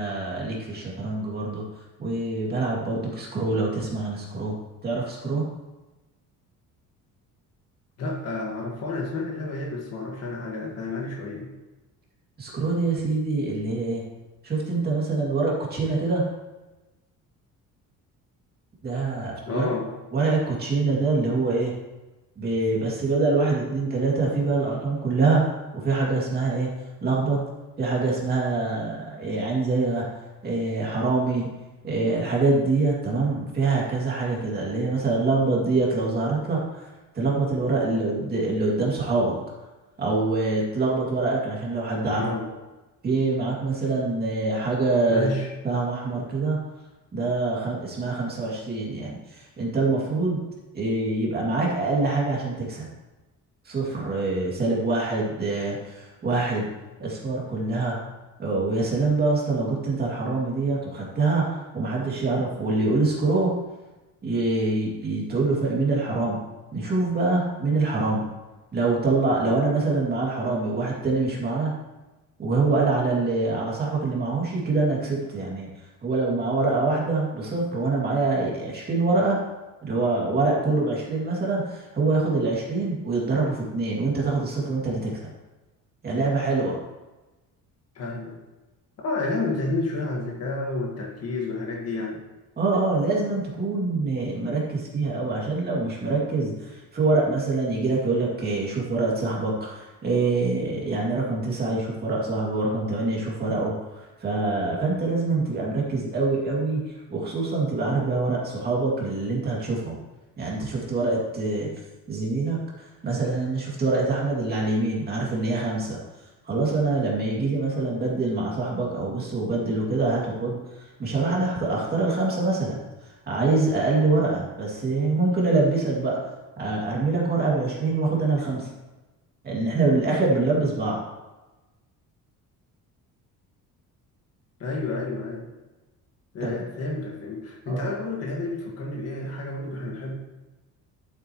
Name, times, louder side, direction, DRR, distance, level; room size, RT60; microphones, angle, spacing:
voice 1, 0.0-1.6 2.0-4.5 4.8-5.5 12.4-14.0 14.4-16.3 18.8-19.7 20.1-21.7 22.4-26.7 27.0-27.4 27.8-31.5 31.8-36.9 37.1-39.4 40.0-42.2 43.0-45.3 45.6-46.6 47.1-50.4 50.7-52.9 53.6-56.7 57.0-58.0 58.4-63.6 64.2-66.4 66.7-68.2 68.7-71.7 72.4-75.7 76.0-79.4 79.8-85.3 86.0-86.8 92.6-110.0 110.4-111.7 112.1-116.0 116.4-122.8 123.3-126.3 126.6-128.7 129.4-131.0 136.4-136.5 137.7-137.9, right 3 dB, 25° right, -4 dB, 2.4 m, -25 dB
voice 2, 8.0-11.5 19.5-19.9 42.1-42.5 45.1-45.5 87.9-88.4 89.0-92.2 134.6-135.5 136.3-140.1, left 2 dB, 45° left, 0 dB, 1.7 m, -30 dB
12.5 x 8.0 x 3.1 m, 1.1 s
cardioid pair, 180°, 35 cm